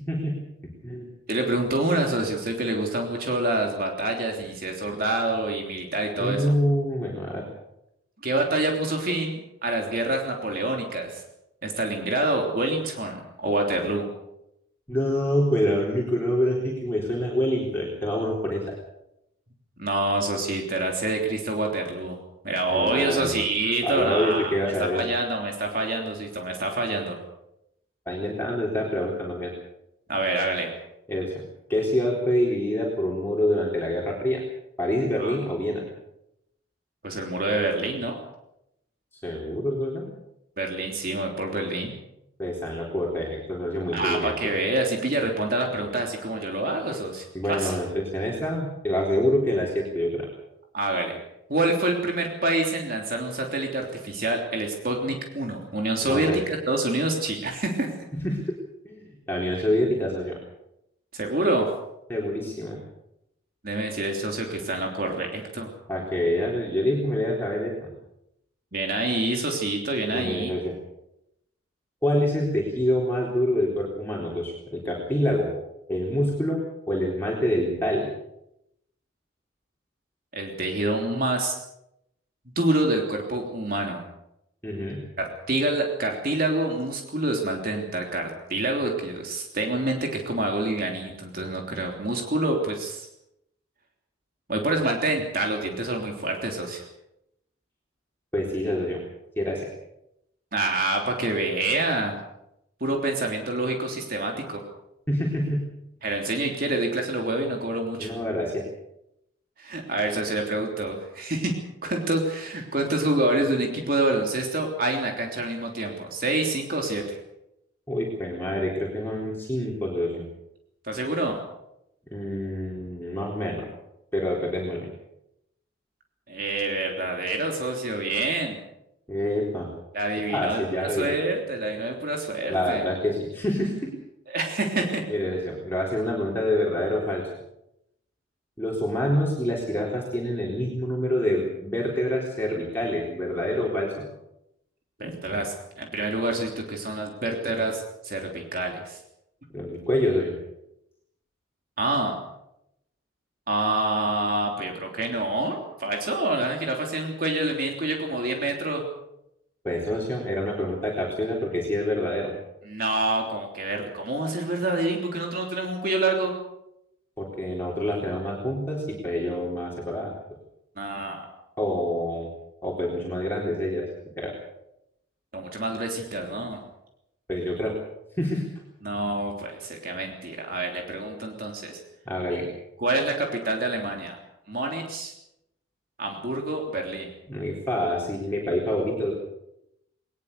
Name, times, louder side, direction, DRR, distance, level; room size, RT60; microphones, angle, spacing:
voice 1, 1.3-6.4 8.2-11.2 11.6-14.0 19.8-22.2 22.4-27.1 30.1-30.7 35.2-35.4 37.0-38.2 40.6-41.9 43.9-47.8 50.7-51.2 51.5-57.9 61.1-61.7 63.6-65.7 68.7-70.5 80.3-81.5 82.5-84.0 85.2-93.1 94.5-96.8 100.5-102.1 102.8-104.6 106.0-108.1 109.6-111.5 111.8-117.2 120.8-121.4 126.3-128.6 129.9-132.9 134.3-135.0 145.0-149.0 151.8-152.1 153.5-158.8 162.7-166.3 170.8-171.2 175.3-176.6 178.8-181.8 182.8-184.2 184.5-185.1 186.0-187.1, right 2 dB, 50° right, 2 dB, 3.3 m, -27 dB
voice 2, 6.2-7.4 14.9-18.7 22.7-23.4 23.8-25.0 28.1-29.5 31.1-31.3 31.7-34.4 34.8-35.9 39.2-40.1 42.4-44.5 47.3-50.3 56.0-56.4 58.1-58.4 58.8-60.4 62.1-62.8 65.9-67.9 70.1-70.7 72.0-75.5 75.9-76.6 76.9-78.1 84.6-85.0 98.3-99.0 99.4-99.7 105.1-105.6 108.0-108.5 117.9-120.3 122.1-123.7 124.1-124.9 129.1-129.7 130.3-131.1 132.5-133.9 135.1-137.3 138.6-143.9 149.5-150.4 159.6-162.3 167.2-170.1 171.6-172.3 172.6-173.8 174.2-174.3 177.3-177.8 178.2-178.4 182.1-182.5 187.3-189.1, left 1 dB, 10° left, -3 dB, 4.0 m, -26 dB
21.0 x 20.5 x 6.8 m, 0.82 s
head